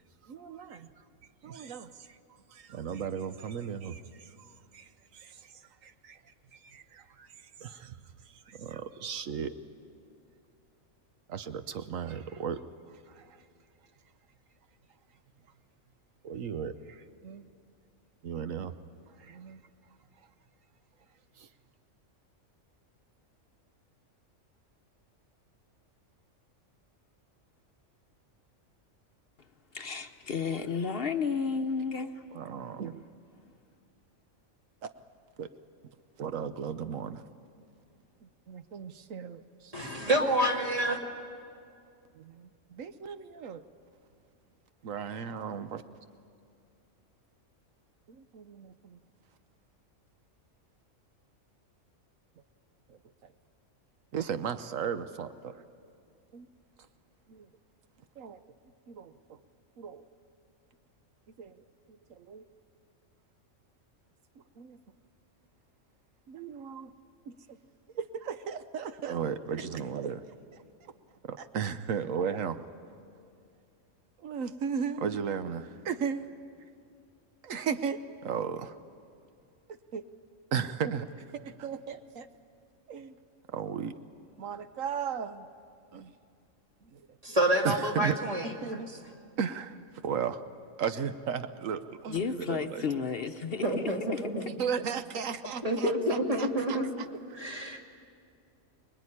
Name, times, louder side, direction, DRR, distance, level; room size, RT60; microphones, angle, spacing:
voice 1, 0.2-0.9 1.4-6.2 6.5-8.0 8.3-9.5 11.3-12.6 13.1-13.4 16.2-17.5 18.2-18.7 19.2-19.6 21.4-21.5 32.3-33.1 35.4-35.5 36.2-37.2 38.2-39.7 42.1-43.6 44.8-45.8 48.1-49.0 52.9-53.3 54.1-55.6 56.3-56.5 57.3-57.5 58.2-58.4 58.9-59.4 59.8-60.0 61.4-61.6 61.9-62.4 64.6-64.8 66.3-66.9 67.3-67.4 67.9-70.6 71.3-72.6 74.2-76.3 77.4-78.8 79.9-80.0 80.5-82.3 82.9-83.1 83.5-83.9 84.4-85.5 85.9-86.1 86.8-87.4 87.6-88.2 88.4-88.9 89.4-89.8 90.0-90.4 90.8-93.0 94.4-97.4, right 7 dB, 80° right, 11 dB, 1.3 m, -36 dB
voice 2, 29.7-32.1 92.1-94.4, left 5 dB, 50° left, 7 dB, 0.9 m, -32 dB
voice 3, 39.7-41.0 87.2-88.8 93.6-94.4 95.6-96.9 97.4-97.8, right 1 dB, 30° right, 1 dB, 2.4 m, -28 dB
25.5 x 20.5 x 9.8 m, 2.4 s
omnidirectional pair, 1.3 m